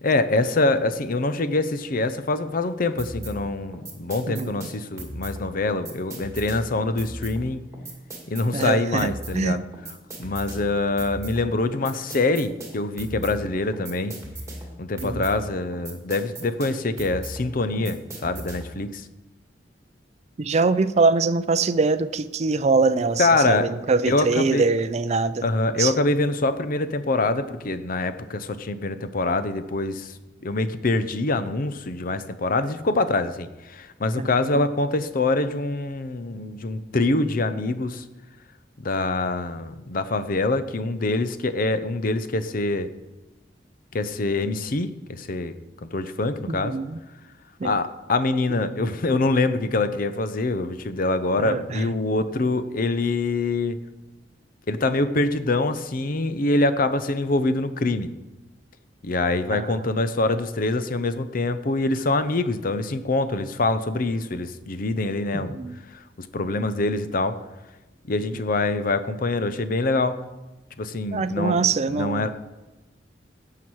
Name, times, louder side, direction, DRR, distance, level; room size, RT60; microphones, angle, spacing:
voice 1, 0.0-7.6 8.3-9.6 10.2-14.1 14.8-19.0 23.2-23.7 24.1-24.7 25.4-30.1 30.4-38.0 38.8-42.9 43.9-45.5 45.8-46.8 47.6-53.8 54.7-58.1 59.0-65.6 65.9-67.4 68.0-70.2 70.8-72.3, left 2 dB, 50° left, 11 dB, 0.7 m, -25 dB
sound 1, 3.0-18.8, right 1 dB, 15° right, 2.1 m, -38 dB
voice 2, 4.3-4.6 8.5-9.6 15.0-15.3 20.4-25.4 25.7-25.9 34.2-34.7 46.5-47.0 47.6-47.7 51.4-51.9 59.5-59.8 65.3-65.8 71.1-72.3, right 4 dB, 40° right, 11 dB, 0.4 m, -23 dB
16.5 x 5.8 x 4.7 m, 1.1 s
head